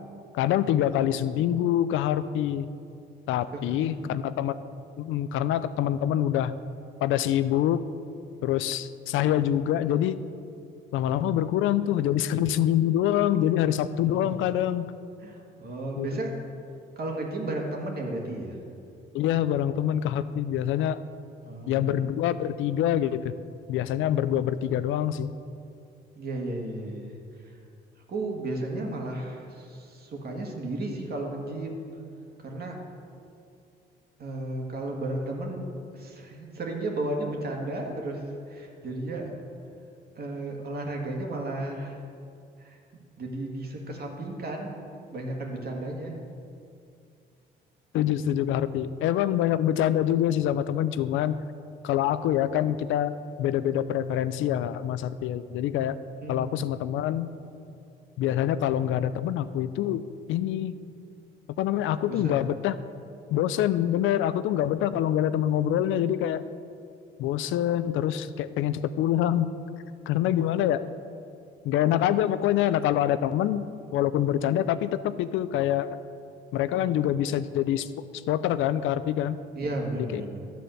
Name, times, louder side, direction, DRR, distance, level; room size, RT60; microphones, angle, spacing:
voice 1, 0.3-2.7 3.3-4.6 5.0-6.5 7.0-7.8 8.4-10.2 10.9-14.9 16.0-16.1 19.1-21.0 21.7-23.3 23.7-25.3 47.9-51.4 51.8-56.0 56.3-57.3 58.2-60.8 61.6-62.7 63.3-66.4 67.2-69.5 70.1-70.8 71.6-73.6 73.9-76.0 76.5-79.4 80.0-80.2, left 11 dB, 85° left, 13 dB, 0.4 m, -25 dB
voice 2, 3.7-4.2 14.2-14.3 15.2-16.3 17.0-18.6 21.4-22.0 26.2-27.2 27.4-27.5 28.1-31.9 32.4-32.8 34.2-39.3 40.2-42.0 42.6-42.8 43.2-44.7 45.1-46.2 56.2-56.5 62.1-62.4 79.6-80.5, right 2 dB, 50° right, 0 dB, 1.8 m, -34 dB
12.0 x 4.2 x 7.7 m, 2.5 s
cardioid pair, 90°, 20 cm